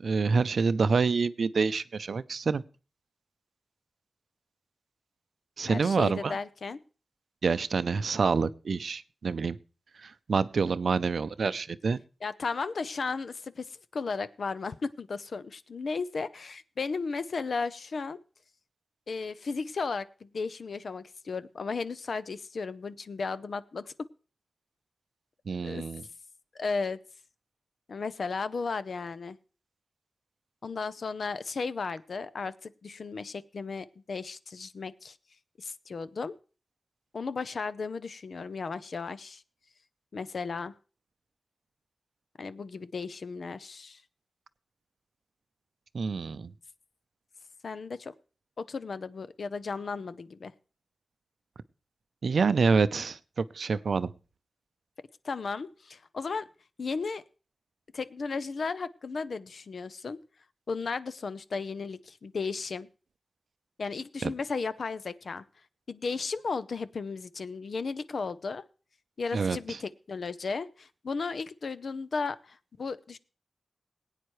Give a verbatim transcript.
Eee, her şeyde daha iyi bir değişim yaşamak isterim. Her Senin var şeyde mı? derken. Ya işte hani sağlık, iş, ne bileyim, maddi olur, manevi olur her şeyde. Ya tamam da şu an spesifik olarak var mı anlamında sormuştum. Neyse benim mesela şu an e, fiziksel olarak bir değişim yaşamak istiyorum. Ama henüz sadece istiyorum. Bunun için bir adım atmadım. Hmm, Es- Evet. Mesela bu var yani. Ondan sonra şey vardı. Artık düşünme şeklimi değiştirmek istiyordum. Onu başardığımı düşünüyorum yavaş yavaş. Mesela hani bu gibi değişimler. hmm. Sende çok oturmadı bu ya da canlanmadı gibi. Yani evet, çok şey yapamadım. Peki tamam. O zaman yeni teknolojiler hakkında ne düşünüyorsun? Bunlar da sonuçta yenilik, bir değişim. Yani ilk Ya, düşün mesela yapay zeka. Bir değişim oldu hepimiz için. Yenilik oldu. Yaratıcı bir evet. teknoloji. Bunu ilk duyduğunda bu düş-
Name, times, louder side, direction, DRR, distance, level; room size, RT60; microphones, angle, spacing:
voice 1, 0.0-2.6 5.6-6.3 7.4-9.6 10.0-12.0 25.5-26.0 45.9-46.5 52.2-54.1 64.2-64.3 69.3-69.8, right 5 dB, 75° right, 15 dB, 0.5 m, -27 dB
voice 2, 5.7-6.8 12.2-18.2 19.1-23.9 25.6-25.8 26.5-27.0 27.9-29.4 30.6-35.2 35.6-36.3 37.1-39.4 40.1-40.7 42.4-44.0 47.6-48.1 48.6-50.5 55.2-56.5 56.8-57.2 57.9-60.2 60.7-62.9 63.8-65.4 65.9-68.6 69.2-73.2, left 4 dB, 70° left, 14 dB, 0.6 m, -35 dB
21.0 x 9.0 x 3.2 m, 0.35 s
wide cardioid pair, 90°, 0 cm